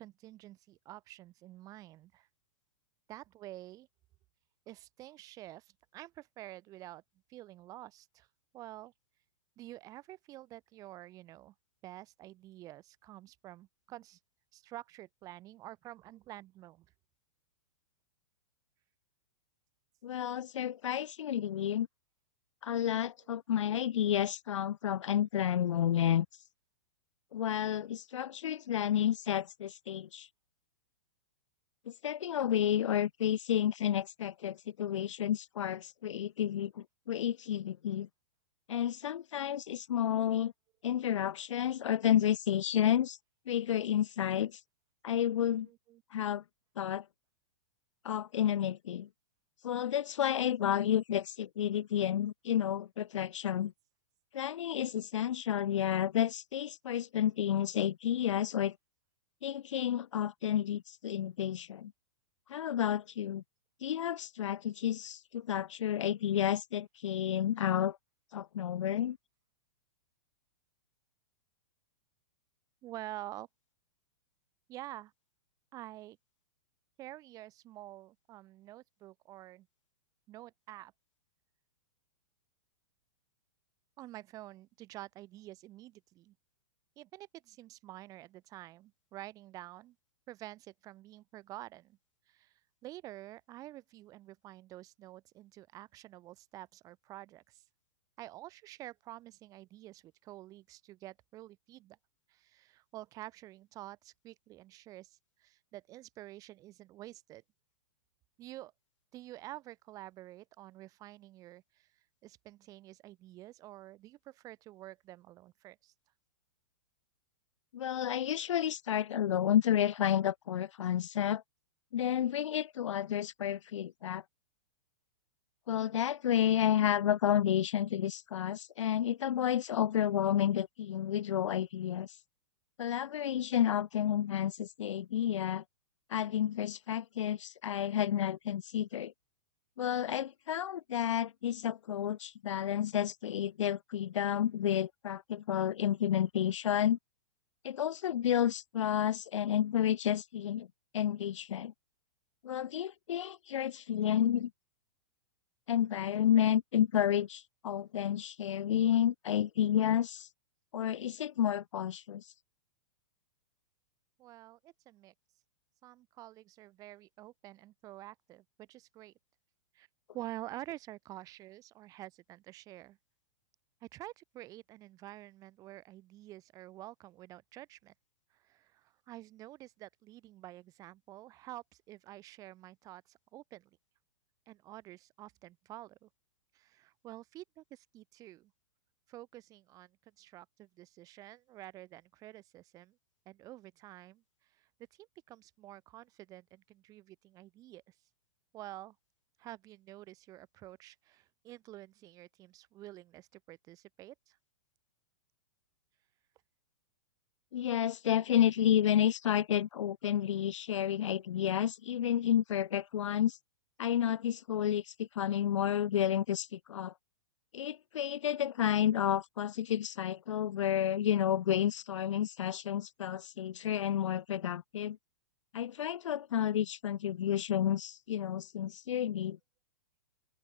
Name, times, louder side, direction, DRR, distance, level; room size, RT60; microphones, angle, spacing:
voice 1, 0.0-2.3 3.1-3.9 4.7-7.0 7.3-8.3 8.5-8.9 9.6-11.5 11.8-14.2 14.5-16.9 45.6-46.0 72.8-73.5 74.7-75.1 75.7-76.2 77.0-79.7 80.3-80.9 84.0-86.3 87.0-90.0 90.3-92.0 92.3-92.5 92.8-97.6 98.2-102.0 102.3-107.4 108.4-108.7 109.1-111.9 112.2-115.9 164.2-165.1 165.8-169.1 169.7-169.9 170.1-173.0 173.8-177.9 178.4-183.7 184.5-186.1 186.5-188.5 189.1-193.0 193.3-194.2 194.5-194.7 195.0-197.9 198.5-199.0 199.4-204.4, right 16 dB, 25° right, 2.1 m, -49 dB
voice 2, 20.0-21.9 22.6-26.3 27.3-30.3 31.9-38.1 38.7-40.5 40.8-43.2 43.5-44.6 45.0-45.7 46.1-46.4 46.8-47.0 48.0-49.1 49.6-53.7 54.3-58.8 59.4-61.9 62.5-63.4 63.8-68.0 68.3-69.2 117.7-121.4 121.9-124.2 125.7-132.1 132.8-135.6 136.1-139.1 139.8-147.0 147.6-150.7 150.9-151.7 152.4-154.5 155.7-160.3 160.7-162.2 207.5-213.4 213.8-216.9 217.5-225.0 225.5-229.4, left 10 dB, 85° left, 0.7 m, -31 dB
open air
hypercardioid pair, 160°, 15 cm